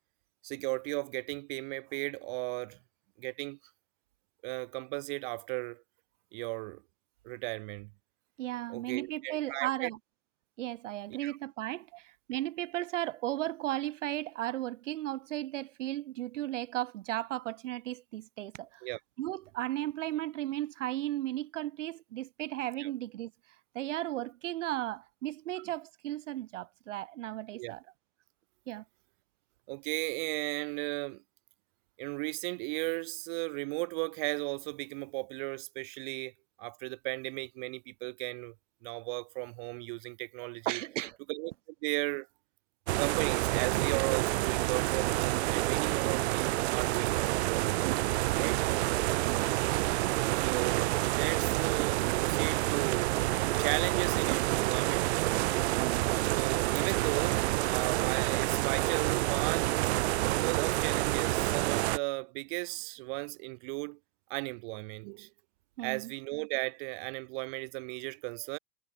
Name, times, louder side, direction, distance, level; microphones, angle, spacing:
voice 1, 0.4-2.8 3.2-3.6 4.4-5.8 6.3-6.8 7.2-7.9 8.7-9.9 11.2-11.4 18.8-19.0 22.8-22.9 27.5-27.7 29.7-31.2 32.0-36.3 36.6-38.5 38.8-40.8 41.3-41.5 41.8-42.3 43.0-47.9 48.4-48.6 50.3-53.2 53.6-55.1 56.3-57.4 57.7-60.0 60.4-64.0 64.3-65.3 65.8-68.6, right 32 dB, 45° right, 2.3 m, -36 dB
voice 2, 8.4-10.0 10.6-18.8 19.2-23.3 23.7-27.8 28.7-28.8 40.7-41.2 48.4-48.6 49.2-49.5 55.8-56.2 65.8-66.1, right 14 dB, 80° right, 2.3 m, -35 dB
sound 1, 42.9-62.0, right 18 dB, 60° right, 1.0 m, -28 dB
supercardioid pair, 165°, 37 cm